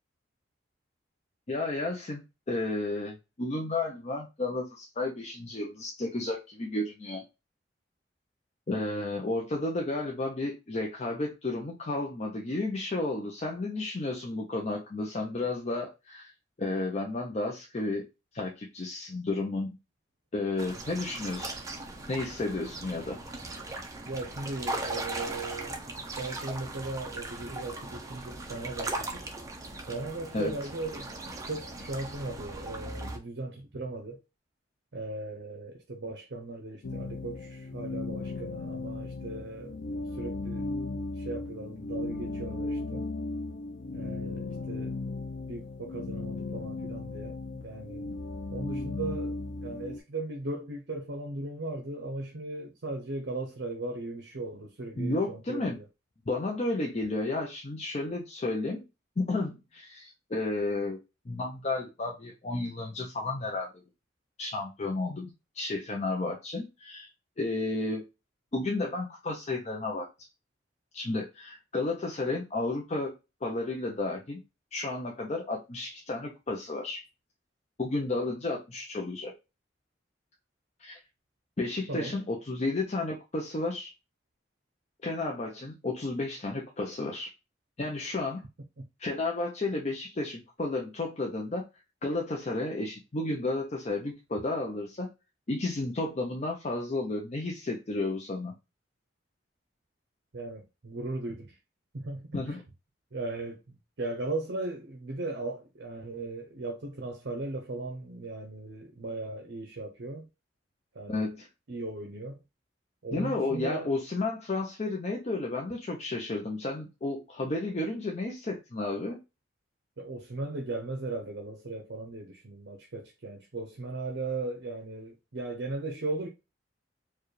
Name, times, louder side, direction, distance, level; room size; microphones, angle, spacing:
voice 1, 1.5-2.2 2.5-7.2 8.7-16.3 16.6-18.0 18.3-19.7 20.3-21.5 22.1-23.2 30.3-30.5 55.0-55.8 56.3-58.8 59.2-61.0 61.3-63.7 64.4-67.1 67.4-68.0 68.5-70.1 70.9-73.1 73.4-74.4 74.7-77.1 77.8-79.3 80.8-81.0 81.6-83.9 85.0-87.3 87.8-88.4 89.0-91.6 92.0-95.1 95.5-98.5 102.3-102.6 111.1-111.5 113.1-119.2, left 2 dB, 35° left, 0.6 m, -32 dB
sound 1, 20.6-33.2, right 2 dB, 20° right, 0.6 m, -39 dB
voice 2, 24.0-25.8 26.2-29.3 29.9-31.1 31.4-34.2 34.9-40.7 41.1-43.1 43.9-45.2 45.5-48.1 48.5-55.8 81.9-82.2 100.3-101.6 101.9-102.6 103.1-110.3 110.9-111.3 111.7-112.4 113.0-113.9 120.0-126.3, right 2 dB, 75° right, 0.7 m, -37 dB
sound 2, 36.8-50.0, left 2 dB, 80° left, 0.6 m, -36 dB
4.6 x 2.3 x 3.1 m
head